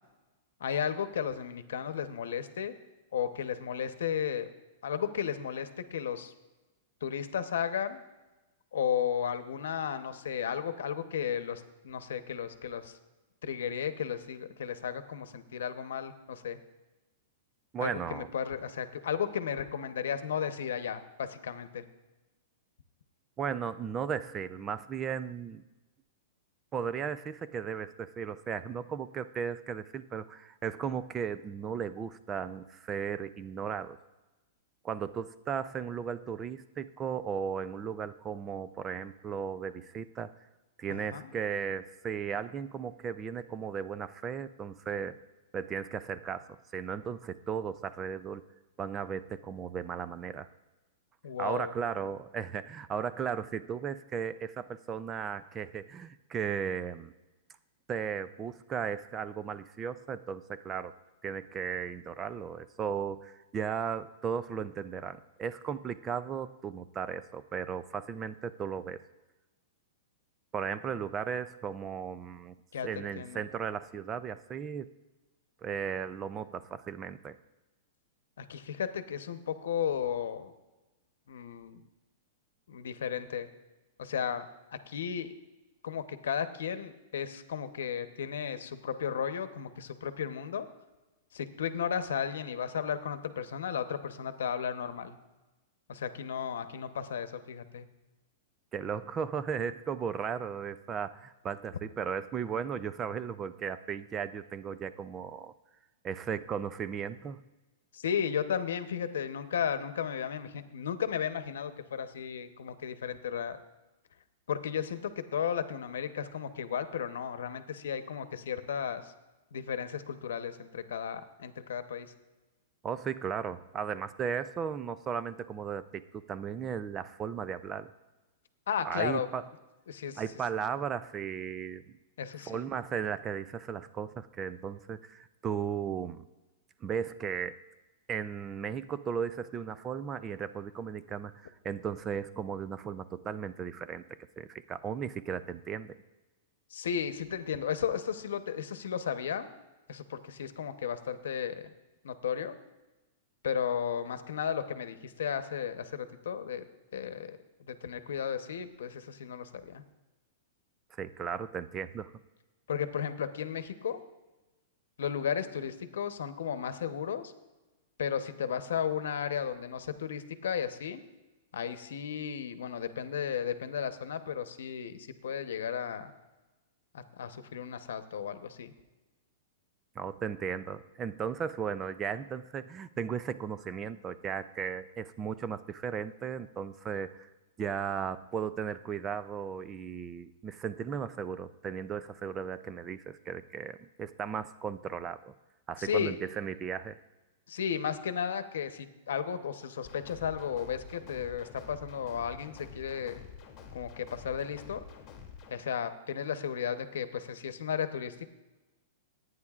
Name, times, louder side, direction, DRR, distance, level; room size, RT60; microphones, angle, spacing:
voice 1, 0.6-2.8 3.1-4.5 4.8-6.3 7.0-8.0 8.7-13.0 13.4-16.6 17.8-21.8 40.9-41.3 51.2-51.7 72.7-73.4 78.4-80.5 81.3-81.8 82.7-83.5 84.0-85.3 85.8-90.7 91.3-95.2 95.9-97.9 107.9-113.6 114.5-119.1 119.5-122.1 128.7-129.3 129.9-130.2 132.2-132.6 146.7-149.5 149.9-151.7 152.0-152.5 153.4-156.7 156.9-159.8 162.7-164.0 165.0-167.3 168.0-171.0 171.5-176.1 176.9-178.7 195.8-196.2 197.5-203.2 203.7-204.8 205.5-208.3, left 8 dB, 85° left, 10 dB, 0.9 m, -34 dB
voice 2, 17.7-18.3 23.4-25.6 26.7-34.0 34.8-40.3 40.8-45.2 45.5-48.5 48.8-50.5 51.4-57.1 57.9-60.9 61.2-69.0 70.5-72.6 72.8-74.9 75.6-77.4 98.7-105.5 106.0-107.4 122.8-127.9 128.8-129.4 130.2-131.9 132.5-136.2 136.8-137.6 138.1-146.0 161.0-162.1 180.0-187.3 187.6-195.3 195.7-197.0, right 7 dB, 15° right, 13 dB, 0.4 m, -36 dB
sound 1, 199.8-205.5, left 6 dB, 20° left, 2.2 m, -49 dB
25.5 x 9.5 x 2.4 m, 1.1 s
supercardioid pair, 165°, 0 cm